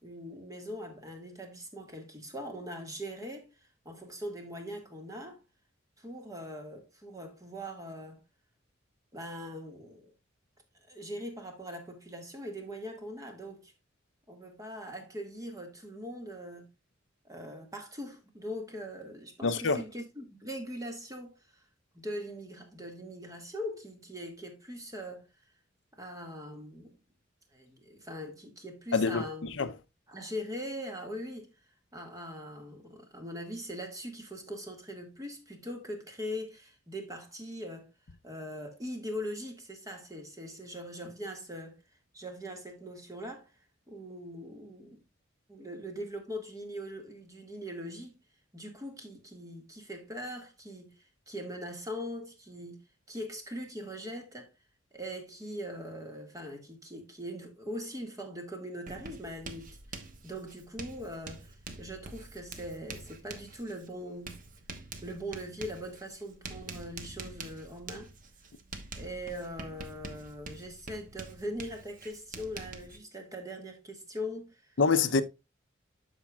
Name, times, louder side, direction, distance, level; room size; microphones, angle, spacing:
voice 1, 0.0-5.4 6.0-8.2 9.1-10.1 10.9-13.7 14.3-16.7 17.2-21.7 21.9-25.3 25.9-27.0 27.5-29.5 30.1-31.5 31.9-37.9 38.2-41.8 42.1-43.5 43.9-45.0 45.5-48.2 48.5-52.8 53.1-54.5 54.9-64.4 65.0-68.1 69.0-74.8 75.1-75.2, equal, 20° right, 1.8 m, -41 dB
voice 2, 19.4-19.8 28.9-29.7 74.8-75.2, left 4 dB, 75° left, 0.7 m, -26 dB
Writing, 58.9-73.0, right 3 dB, 45° right, 1.1 m, -46 dB
13.0 x 5.2 x 2.3 m
head